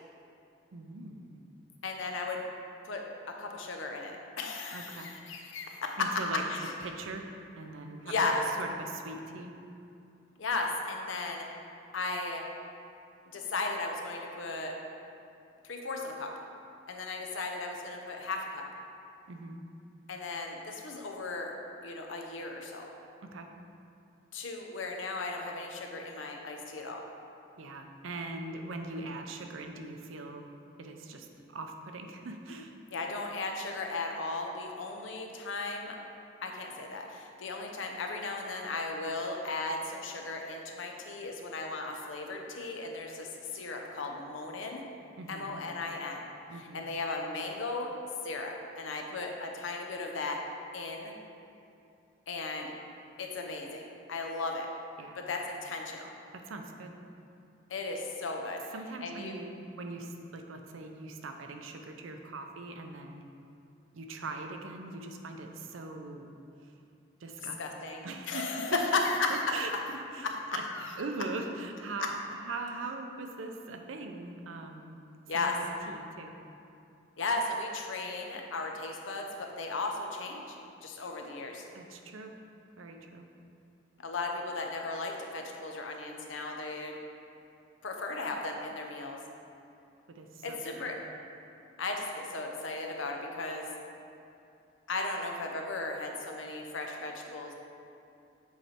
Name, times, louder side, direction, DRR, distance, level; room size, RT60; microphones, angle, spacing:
voice 1, 0.7-1.4 4.7-5.1 6.0-6.4 6.8-7.3 7.6-8.2 8.6-9.5 19.3-19.6 23.2-23.5 27.6-30.4 30.8-32.7 45.2-45.6 46.5-46.8 55.0-55.2 56.3-56.9 58.7-59.4 59.7-63.2 63.9-66.3 66.6-66.7 67.2-67.6 68.0-68.8 69.3-70.3 70.5-75.0 75.3-76.3 81.7-82.3 82.8-83.3 90.1-90.9, right 3 dB, 90° right, 4 dB, 0.5 m, -41 dB
voice 2, 1.8-2.4 2.8-6.1 6.5-6.6 8.0-8.4 10.4-11.5 11.9-12.4 13.3-14.8 15.6-16.3 16.9-18.6 20.1-21.6 21.8-22.9 24.3-27.0 32.9-36.0 36.4-44.8 45.3-46.3 46.7-47.9 48.2-50.4 50.7-51.1 52.3-52.7 53.2-54.7 55.2-56.1 57.7-58.6 59.0-59.3 67.6-69.4 70.2-70.3 70.6-70.9 75.3-75.5 77.2-80.6 80.8-81.6 84.0-86.9 87.8-89.2 90.4-91.0 91.8-93.7 94.9-97.5, left 3 dB, 80° left, 2 dB, 0.7 m, -36 dB
8.0 x 3.2 x 4.3 m, 2.6 s
head